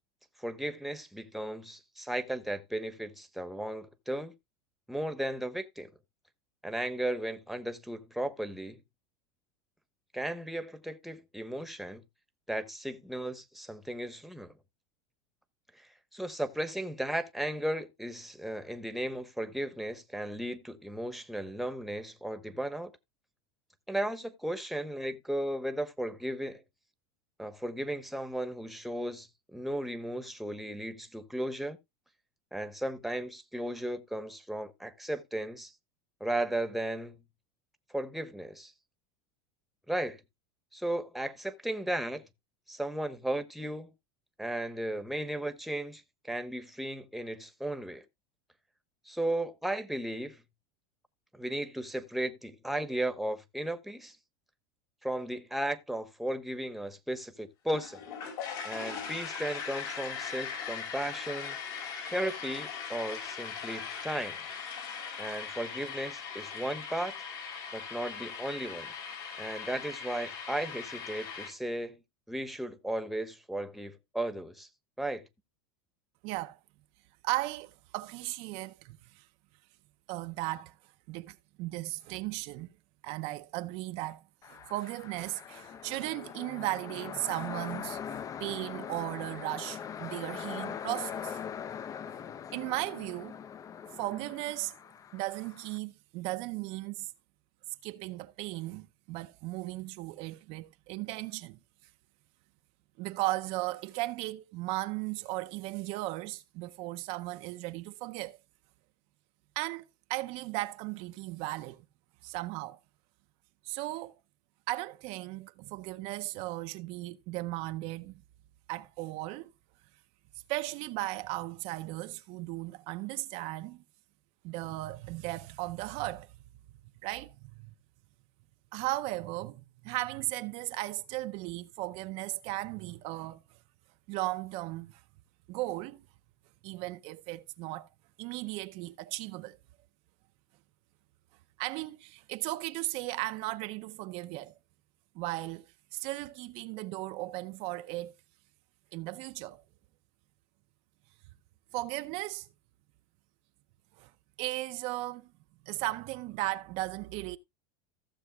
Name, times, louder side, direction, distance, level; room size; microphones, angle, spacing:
voice 1, 0.4-4.3 4.9-5.9 6.6-8.8 10.1-12.0 12.5-14.5 15.8-22.9 23.9-26.6 27.4-31.8 32.5-35.7 36.2-37.2 37.9-38.7 39.9-40.2 40.7-42.2 42.7-43.9 44.4-48.0 49.1-50.4 51.3-54.2 55.0-58.0 58.6-61.6 62.1-64.4 65.2-67.1 67.7-68.9 69.4-72.0 72.3-74.7 75.0-75.2, right 1 dB, ahead, 1.1 m, -35 dB
sound 1, 57.7-71.5, left 6 dB, 70° left, 5.2 m, -40 dB
voice 2, 76.2-76.6 77.2-79.3 80.1-82.7 83.0-91.4 92.1-92.2 92.5-93.4 94.0-94.7 95.1-97.1 97.8-101.6 103.0-108.4 109.6-111.8 112.2-112.8 113.6-114.1 114.7-118.2 118.7-119.5 120.5-123.8 124.4-126.3 127.0-127.7 128.7-133.4 134.1-135.0 135.5-136.0 136.6-137.9 138.2-139.6 141.6-144.5 145.1-145.7 145.9-148.1 148.9-149.6 151.7-152.5 154.0-154.1 154.4-155.3 155.7-157.4, right 19 dB, 55° right, 0.6 m, -36 dB
sound 2, 84.4-95.8, left 8 dB, 25° left, 0.6 m, -42 dB
15.5 x 6.9 x 2.3 m
supercardioid pair, 115°, 13 cm